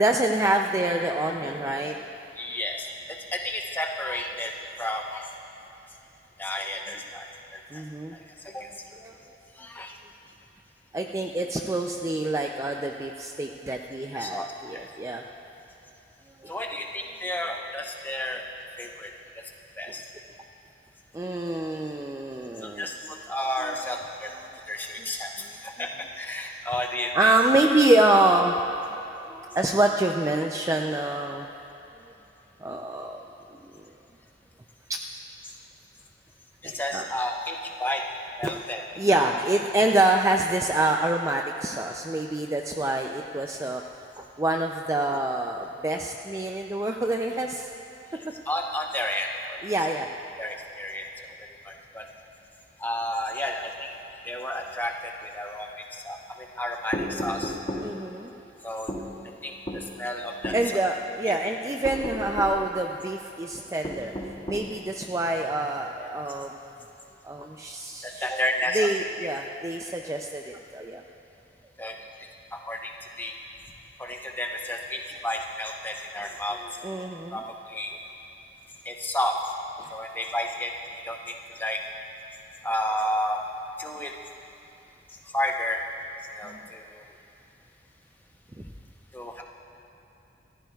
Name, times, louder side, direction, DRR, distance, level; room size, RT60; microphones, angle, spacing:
voice 1, 0.0-2.0 7.7-8.1 9.0-9.1 10.9-15.2 16.4-16.6 21.1-22.9 27.1-28.5 29.3-31.5 32.6-33.2 34.9-35.0 36.6-37.0 39.0-43.8 44.2-47.7 49.6-50.1 57.8-58.3 60.5-64.1 64.5-66.6 67.2-68.3 68.7-71.0 76.8-77.4 79.8-79.9 86.4-86.6, right 2 dB, 15° right, 2 dB, 0.4 m, -26 dB
voice 2, 2.4-4.5 4.8-5.3 6.4-7.2 7.5-7.8 8.4-8.7 9.6-9.9 14.1-14.5 14.7-14.9 16.5-18.4 18.8-19.1 19.4-19.5 19.8-20.0 22.6-24.3 24.7-27.3 36.6-38.0 38.4-38.8 39.1-39.2 48.1-49.6 50.4-51.1 51.6-52.1 52.8-53.9 54.2-57.6 58.6-58.9 59.4-60.5 61.2-61.5 68.0-68.9 71.8-72.9 73.2-73.3 74.0-76.6 77.3-77.9 78.8-79.4 79.9-80.7 81.0-81.8 82.6-83.4 83.8-84.1 85.3-85.8 86.3-87.0 88.6-88.7 89.1-89.4, left 1 dB, 10° left, 1 dB, 0.8 m, -32 dB
sound 1, 56.9-57.9 58.9-59.1 59.7-59.8 60.4-60.6 61.8-62.6 63.8-64.7, equal, 35° left, 1.7 m, -32 dB
25.0 x 14.5 x 2.3 m, 2.9 s
head